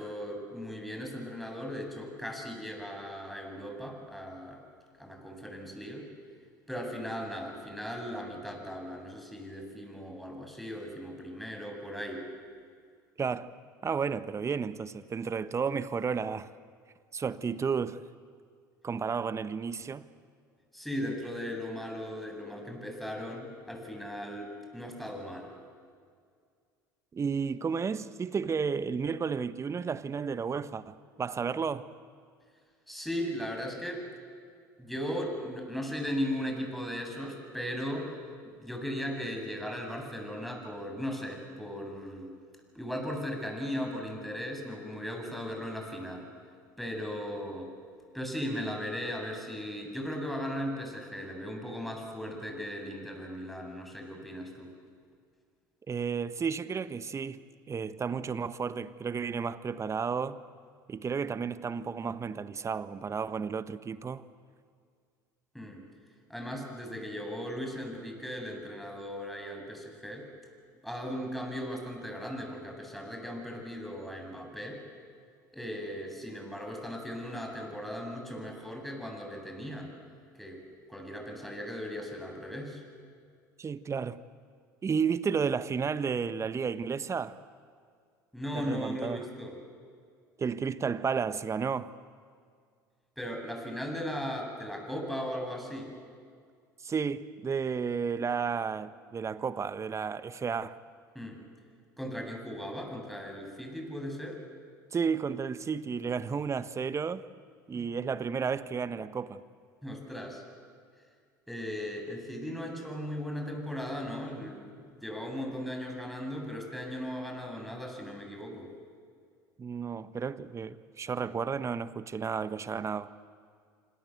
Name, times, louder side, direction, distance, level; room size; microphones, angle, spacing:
voice 1, 0.0-4.6 5.0-6.1 6.7-12.3 20.7-25.5 32.9-34.0 34.8-38.1 38.6-42.3 42.7-46.3 46.8-47.7 48.1-54.7 65.5-65.8 66.3-70.3 70.8-74.8 75.5-79.9 80.4-80.6 80.9-82.8 88.3-89.6 93.2-95.9 101.1-101.4 102.0-104.4 107.7-107.9 109.8-110.4 111.5-118.7, equal, ahead, 7.9 m, -37 dB
voice 2, 13.2-13.5 13.8-16.5 17.1-18.0 18.8-20.1 27.1-31.9 55.9-60.4 60.9-64.2 83.6-84.2 84.8-87.4 88.5-89.2 90.4-91.9 96.8-100.8 104.9-107.2 107.7-109.4 119.6-123.1, right 6 dB, 30° right, 1.3 m, -32 dB
27.5 x 27.0 x 8.1 m
hypercardioid pair, 70°, 10 cm